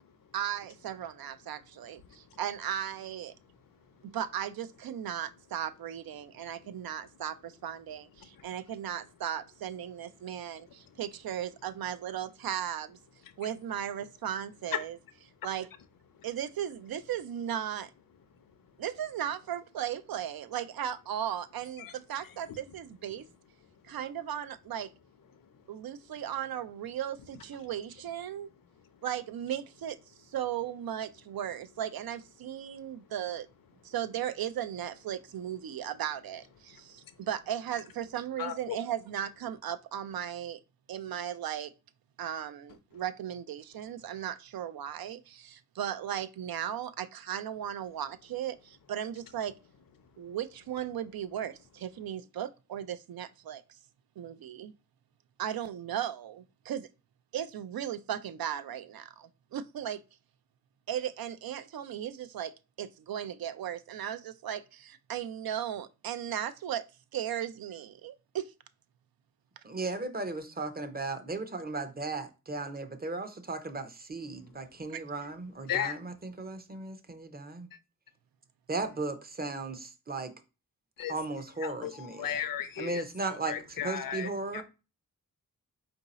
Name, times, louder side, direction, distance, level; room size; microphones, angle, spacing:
voice 1, 0.3-3.3 4.1-13.0 13.4-15.0 15.4-15.7 16.2-17.9 18.8-23.2 23.8-24.9 25.7-28.5 29.0-30.0 30.2-33.5 33.8-40.6 40.9-41.7 42.2-49.5 50.2-53.6 54.2-54.7 55.4-56.9 57.3-60.0 60.9-66.8 67.1-68.5 74.9-75.0, right 10 dB, 85° right, 0.5 m, -36 dB
voice 2, 69.6-77.7 78.7-80.3 81.1-82.4 82.8-84.6, right 3 dB, 25° right, 0.5 m, -36 dB
voice 3, 81.6-84.6, left 9 dB, 70° left, 0.6 m, -35 dB
4.6 x 2.6 x 4.0 m
wide cardioid pair, 150°, 35 cm